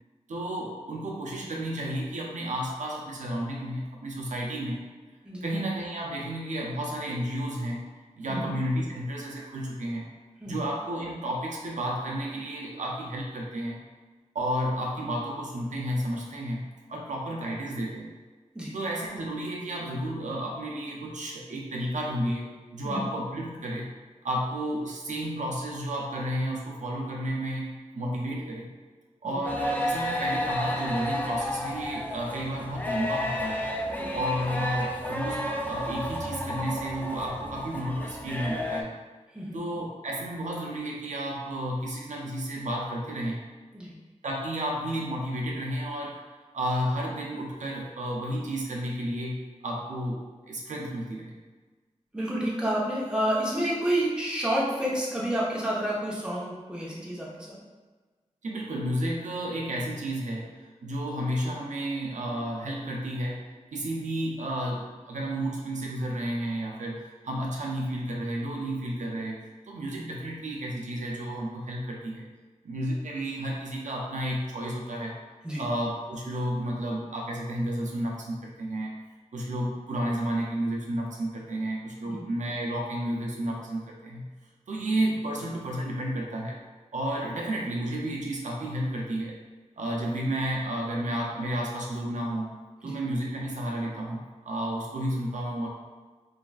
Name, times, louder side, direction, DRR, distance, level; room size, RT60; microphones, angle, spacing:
voice 1, 0.3-4.8 5.4-7.9 8.2-10.1 10.5-13.8 14.3-16.6 16.9-18.1 18.7-23.9 24.2-28.7 29.2-33.7 34.1-38.9 39.5-43.4 44.2-46.2 46.5-51.3 58.4-63.4 63.7-72.2 72.6-75.2 75.6-78.9 79.3-84.2 84.7-86.6 86.9-89.3 89.8-92.5 92.8-95.7, right 1 dB, 80° right, -2 dB, 0.5 m, -32 dB
sound 1, 29.4-38.8, left 1 dB, 15° left, 0.3 m, -32 dB
voice 2, 52.1-57.6 75.4-75.6 82.0-82.3 92.8-93.0, right 1 dB, 10° right, -6 dB, 0.8 m, -29 dB
3.2 x 2.3 x 2.3 m, 1.3 s
wide cardioid pair, 65°, 12 cm